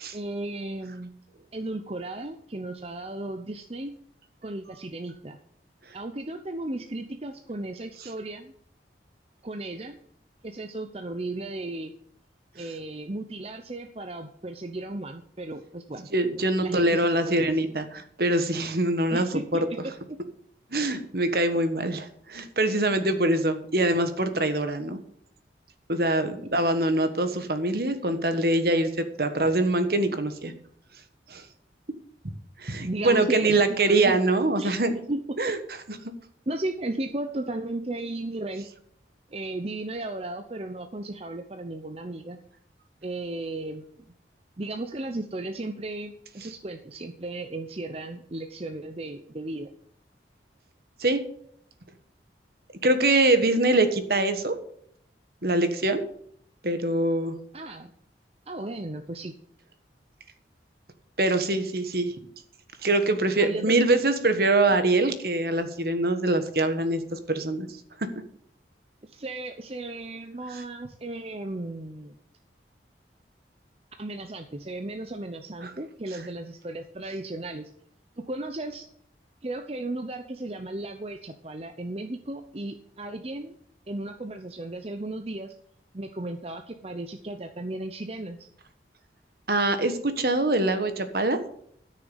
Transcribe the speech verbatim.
eh, edulcorada que nos ha dado Disney con La Sirenita. Aunque yo tengo mis críticas con esa historia, con ella, ¿qué es eso tan horrible de eh, mutilarse para perseguir a un man? Pero pues bueno. Yo, yo no la tolero a La Sirenita, pero sí, no la soporto. Me cae muy mal. Precisamente por eso. Y además por traidora, ¿no? O sea, abandonó a toda su familia con tal de ella irse atrás de un man que ni conocía. Digamos bueno, que, que ni la quería, ¿no? O sea... No, sí, el tipo totalmente ahí, mi rey. Eh, divino y adorado, pero no aconsejable para ninguna amiga. Eh, digamos que las historias siempre, esos cuentos, siempre encierran lecciones de, de vida. Sí. Creo que Disney le quita eso, la lección, pero... Ah, ah bueno, pues sí. Pero sí, sí, sí. Creo que prefiero, mil veces prefiero a Ariel que a las sirenas de las que hablan estas personas. Se, se ve más eh, amenazante, se ve menos amenazante que las de las historias tradicionales. ¿Tú conoces? Creo que hay un lugar que se llama el Lago de Chapala en México y alguien en una conversación de hace algunos días me comentaba que parece que allá también hay sirenas. Ah, ¿he escuchado del Lago de Chapala?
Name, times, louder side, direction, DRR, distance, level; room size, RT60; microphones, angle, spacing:
voice 1, 0.1-1.1 1.5-3.9 4.4-5.4 5.9-8.5 9.4-10.0 10.4-11.9 12.5-16.1 16.6-17.5 19.1-20.2 32.8-34.1 34.6-35.2 36.5-38.7 39.3-42.4 43.0-44.1 44.6-49.7 57.5-57.9 58.5-59.3 63.4-64.0 69.0-72.2 74.0-77.7 78.2-78.9 79.4-83.5 83.9-85.5 85.9-88.5, right 2 dB, 35° right, 6 dB, 0.7 m, -35 dB
voice 2, 16.1-19.6 20.7-25.0 25.9-30.5 31.3-31.4 32.6-34.9 35.4-35.6 35.9-36.0 51.0-51.2 52.8-54.6 55.4-56.0 56.6-57.3 61.2-62.1 62.8-67.7 68.0-68.1 75.6-75.7 89.5-91.4, right 2 dB, 55° right, 9 dB, 1.4 m, -24 dB
13.0 x 6.7 x 7.1 m, 0.66 s
head